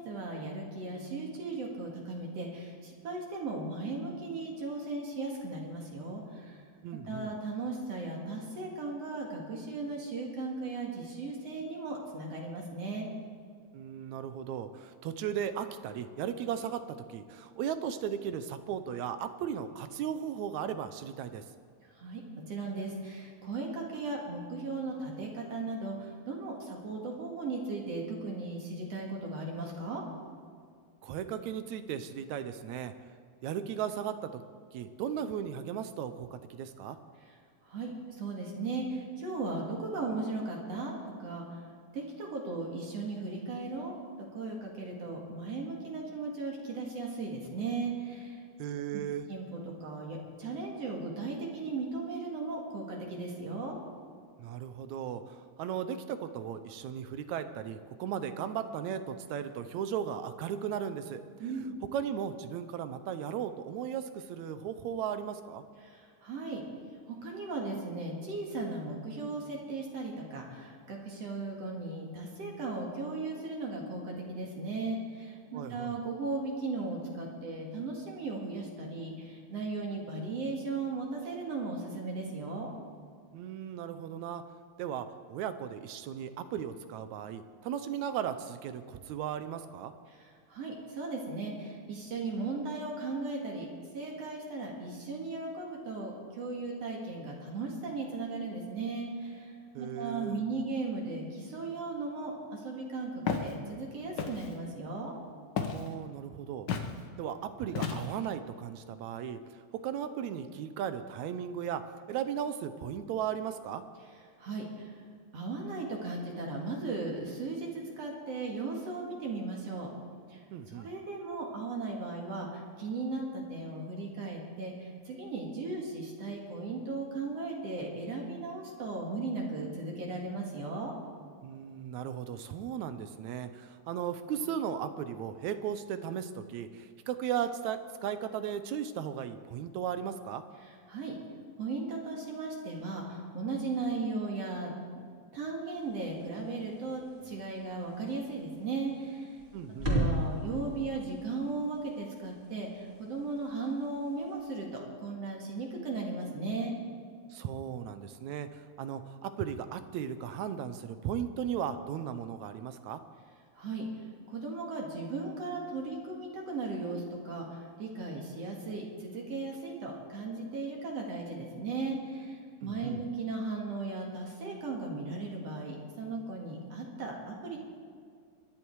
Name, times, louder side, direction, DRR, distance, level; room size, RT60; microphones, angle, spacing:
voice 1, 0.0-6.6 7.0-13.1 21.8-30.0 37.6-40.9 41.2-41.7 41.9-48.4 48.9-49.0 49.3-53.8 61.4-61.8 65.8-66.6 67.1-82.7 90.1-93.7 93.9-105.1 114.4-115.0 115.3-119.9 120.3-120.4 120.7-130.9 140.6-141.2 141.6-144.7 145.3-149.4 149.9-156.7 163.5-177.6, right 3 dB, 55° right, -1 dB, 2.9 m, -37 dB
voice 2, 6.8-7.3 13.7-21.5 31.0-32.9 33.4-34.4 34.7-37.0 48.6-49.3 54.4-61.2 61.9-65.6 75.5-76.0 83.3-84.4 84.8-89.9 99.8-100.4 105.7-111.8 112.1-113.8 120.5-120.9 131.4-140.4 149.5-150.0 157.3-163.0 172.6-173.0, right 9 dB, 75° right, 10 dB, 2.0 m, -36 dB
Walk footsteps, 103.3-103.5 104.2-104.5 105.6-105.9 106.7-106.9 107.7-108.3, left 6 dB, 70° left, 1.0 m, -32 dB
sound 1, 145.7-154.7, right 1 dB, 15° right, 2.3 m, -38 dB
24.0 x 10.5 x 4.7 m, 2.1 s
omnidirectional pair, 3.4 m